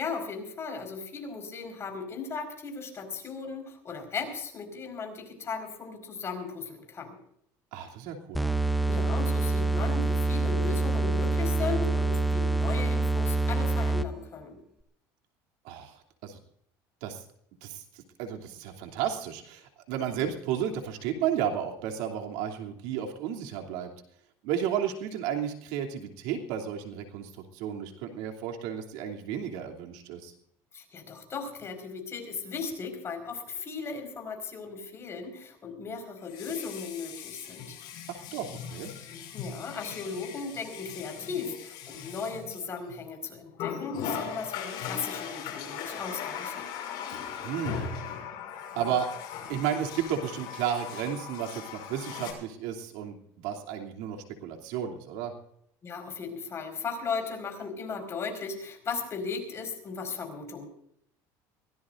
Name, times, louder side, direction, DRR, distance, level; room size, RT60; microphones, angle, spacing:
voice 1, 0.0-7.2 8.9-14.6 30.7-37.8 39.3-46.7 55.8-60.7, left 5 dB, 30° left, 5 dB, 4.9 m, -37 dB
voice 2, 7.7-8.5 15.6-16.4 17.0-17.2 17.6-23.9 24.4-30.3 38.1-38.9 47.1-47.8 48.8-49.1 49.5-55.3, right 9 dB, 80° right, 2 dB, 2.9 m, -33 dB
sound 1, 8.3-14.3, right 2 dB, ahead, 0.7 m, -26 dB
Water tap faucet, 32.6-32.8 36.2-43.0 43.6-52.3, left 8 dB, 60° left, 5.9 m, -39 dB
23.5 x 17.0 x 2.6 m, 0.69 s
cardioid pair, 120°, 8 cm